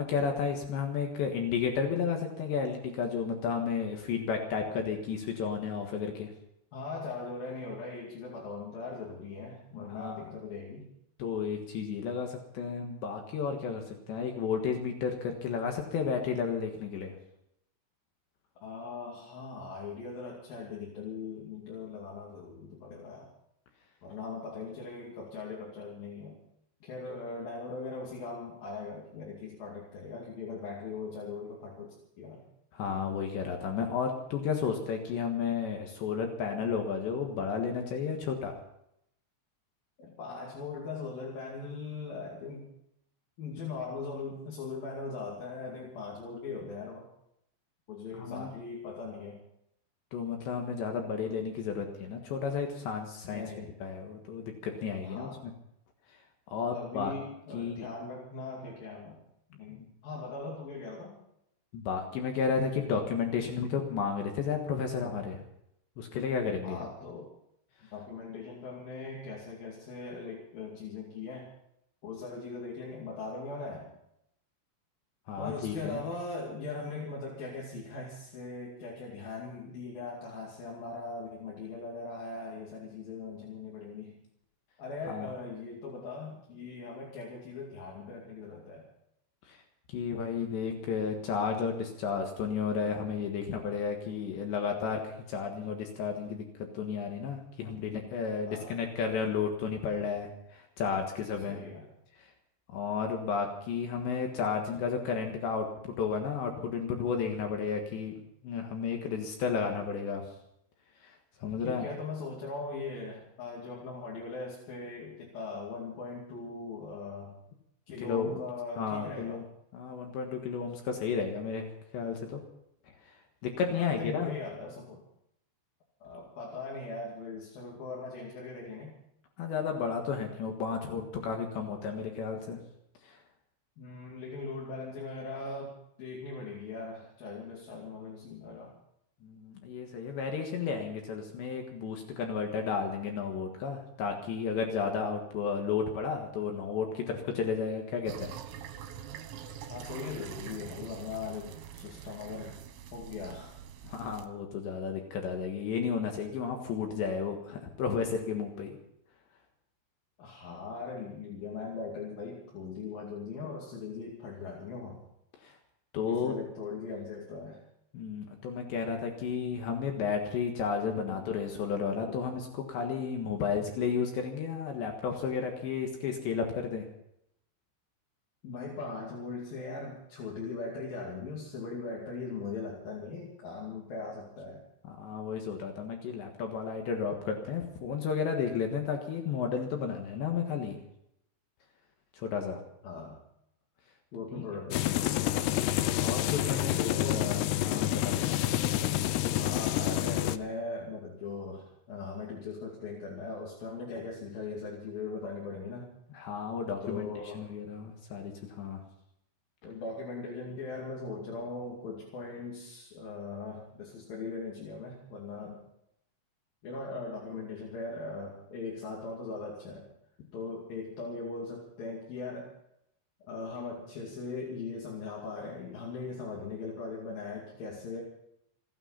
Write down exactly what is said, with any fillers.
कह रहा था इसमें हम एक इंडिकेटर भी लगा सकते हैं क्या एलईडी का, जो मतलब हमें फीडबैक टाइप का दे कि स्विच ऑन है ऑफ है करके। हाँ, चार्ज हो रहा है नहीं हो रहा है, ये चीज़ें पता होना तो यार ज़रूरी है, वरना हाँ, दिक्कत हो जाएगी। तो एक चीज़ ये लगा सकते हैं, बाकी और क्या कर सकते हैं, एक वोल्टेज मीटर करके लगा सकते हैं बैटरी लेवल देखने के लिए। आ, हाँ, आइडिया अगर अच्छा है, डिजिटल मीटर लगाना ज़रूरी तो पड़ेगा यार, वरना हमें पता ही नहीं चलेगा कि कब चार्ज है कब चार्ज नहीं है। खैर, डायोड वगैरह उसी काम आएगा कि यार एटलीस्ट प्रोटेक्ट करेगा, क्योंकि अगर बैटरी वो चार्ज होगी तो फट फट सकती है यार। हाँ वही कह रहा था मैं। और तू क्या सोचता है कि हमें सोलर पैनल होगा जो वो बड़ा लेना चाहिए या छोटा? पाँच वोल्ट का सोलर पैनल आई थिंक, जो नॉर्मल सोलर सोलर पैनल्स आते हैं आई थिंक पाँच वोल्ट के ही होते हैं यार वो। मुझे हाँ, एग्जैक्टली पता नहीं है। तो मतलब हमें ज़्यादा बड़े लेने की ज़रूरत नहीं है ना, छोटा सा ही तो साइंस साइंस नहीं। फेयर का है वो, तो दिक्कत नहीं आएगी ना उसमें। हाँ, और अभी अ, बाकी ध्यान रखना क्या क्या है। हम्म, हाँ, बता बता तू क्या कह रहा था। बाकी मैं कह रहा था कि डॉक्यूमेंटेशन भी तो मांग रहे थे शायद प्रोफेसर हमारे, उसके लिए क्या करेंगे? हाँ, तो डॉक्यूमेंटेशन पे हमने कैसे कैसे लाइक चीज़ें की हैं, वो सारी चीज़ें देख लेंगे, बता देंगे उन्हें। हाँ और उसके ठीक है। अलावा यार हमने मतलब क्या क्या सीखा है इससे, क्या क्या ध्यान दिएगा, कहाँ से हमारा मटेरियल वगैरह आया, ये सारी चीज़ें मेंशन करनी पड़ेंगी। अरे यार, हाँ, अ, ये तो बता कि हमें क्या क्या चीज़ें ध्यान पे रखने की जरूरत है। कि भाई देख, चार्ज और डिस्चार्ज तो नहीं हो रहा है, हमें ये देखना पड़ेगा कि लगातार कहीं चार्जिंग और डिस्चार्जिंग की दिक्कत तो नहीं आ रही ना, कि हम हाँ, डिस्कनेक्ट कर रहे हैं और लोड तो नहीं पड़ रहा है चार्ज के समय। सही है। और बाकी हमें चार्जिंग का जो करंट का आउटपुट होगा ना, आउटपुट इनपुट, वो देखना पड़ेगा कि हमें एक रजिस्टर लगाना पड़ेगा, समझ रहा ठीक है, है? तो मैं सोच रहा हूँ ये अ, जो अपना मॉड्यूल है इस पे कितना one point two kilo kilo ohm का ठीक हाँ रहेगा। किलो हाँ one point two kilo ohms का सही रहेगा मेरे ख्याल से, तो दिक्कत नहीं आई आएगी थिंक ना? वही आता है सपोर्ट। पता नहीं यार, रजिस्टर को वरना चेंज करके देख लेंगे। हाँ, ज़्यादा बड़ा तो है नहीं वो, पाँच वोल्ट तो काफ़ी कम होता है मेरे ख्याल से। हम्म, लेकिन लोड बैलेंसिंग वगैरह देखनी पड़ेगी यार, चार्जिंग डिस्चार्जिंग वगैरह। हम्म, ये सही है, वेरिएशन ले आएंगे चल, उसमें एक बूस्ट कन्वर्टर डाल देंगे नौ वोल्ट का, ताकि अगर ज़्यादा आउट लोड पड़ा तो वो नौ वोल्ट की तरफ को चले जाएगा, क्या कहता है? हाँ, तो ये जरूरी है भाई, वरना सिस्टम अगर हो गया। हाँ, वो तो ज़्यादा दिक्कत आ जाएगी, ये नहीं होना चाहिए कि वहाँ फूट जाए वो प्रोफेसर के मुंह पे ही। हाँ, अरे लिथियम आयन बैटरी भाई फूलती बहुत जल्दी है और उससे जल्दी फट जाती है वहाँ। तो इसलिए लाइक थोड़ी सी अनसेफ तो है। हम्म, तो मैं कह रहा था कि हमें बैटरी चार्जर बना तो रहे सोलर वाला, तो हम इसको खाली मोबाइल्स के लिए यूज़ करेंगे या लैपटॉप्स वगैरह के इसके स्केल अप कर दें? भाई पाँच वोल्ट से यार छोटी सी बैटरी चलेगी, उससे बड़ी बैटरी मुझे लगता नहीं है काम पे आ सकता है। हाँ वही सोच रहा था मैं कि लैपटॉप वाला आइडिया ड्रॉप करते हैं, फ़ोन्स वगैरह देख लेते हैं, ताकि एक मॉडल तो बनाना है ना हमें खाली, छोटा सा। हाँ, वो अपने ठीक है। प्रोडक्ट पे डिपेंड करेगा। और कुछ हमें दे अ, हाँ बता बता। हाँ, अरे जैसे मैं मतलब जो अ, हमें टीचर्स को एक्सप्लेन करना है उस पर हमने क्या क्या सीखा, ये सारी चीज़ें भी बतानी पड़ेंगी ना। हाँ वो तो डॉक्यूमेंटेशन वगैरह सारी चीज़, हाँ। डॉक्यूमेंटेशन के यार मैं सोच रहा हूँ कुछ पॉइंट्स डिस्कस कर ही लेने चाहिए हमें, वरना यू नो डॉक्यूमेंटेशन पे यार अ, एक साथ हो तो ज़्यादा अच्छा है। तो एक तो हम ये बोल सकते हैं कि यार अ, हम अच्छे से ये समझा पा रहे हैं, हमने ये समझने के लिए प्रोजेक्ट बनाया है कि कैसे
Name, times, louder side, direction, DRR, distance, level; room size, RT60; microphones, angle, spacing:
voice 1, 0.0-6.3 9.7-10.2 11.2-17.2 32.7-38.6 48.1-48.5 50.1-55.5 56.5-57.1 57.5-57.9 59.8-59.9 61.7-65.4 66.0-66.9 75.3-76.0 85.1-85.3 89.5-89.6 89.9-101.6 102.2-102.3 102.7-108.1 108.4-110.2 111.0-111.1 111.4-111.9 118.0-118.4 118.8-119.4 119.7-121.7 121.9-122.4 123.4-124.3 129.4-132.6 133.0-133.2 139.2-148.3 153.8-158.8 165.4-165.5 165.9-166.3 167.9-172.4 172.7-176.9 184.9-190.8 192.1-192.6 194.3-194.4 196.0-198.4 206.1-208.8, left 6 dB, 70° left, 3 dB, 3.6 m, -33 dB
voice 2, 6.7-10.9 18.6-23.3 24.0-26.4 26.8-32.4 40.0-42.7 43.4-47.1 47.9-49.4 53.2-53.8 55.0-55.4 56.7-59.2 59.6-61.2 66.6-67.3 67.9-71.5 72.0-73.9 75.4-84.1 84.8-88.9 98.5-98.9 101.4-101.9 111.6-117.3 117.9-119.4 123.7-125.0 126.0-129.0 133.8-138.7 149.7-152.6 152.9-153.6 160.2-165.0 166.1-167.6 171.1-171.3 172.1-172.2 178.4-184.6 192.8-193.2 194.1-194.9 196.8-197.3 199.3-205.9 206.8-207.5 209.6-215.6 216.6-219.8 220.3-222.5 223.2-228.0, left 4 dB, 55° left, -3 dB, 4.0 m, -40 dB
sound 1, 148.1-154.3, right 9 dB, 75° right, 3.5 m, -45 dB
sound 2, 194.7-200.4, left 13 dB, 85° left, 2.3 m, -28 dB
27.0 x 9.2 x 5.7 m, 0.77 s
omnidirectional pair, 5.6 m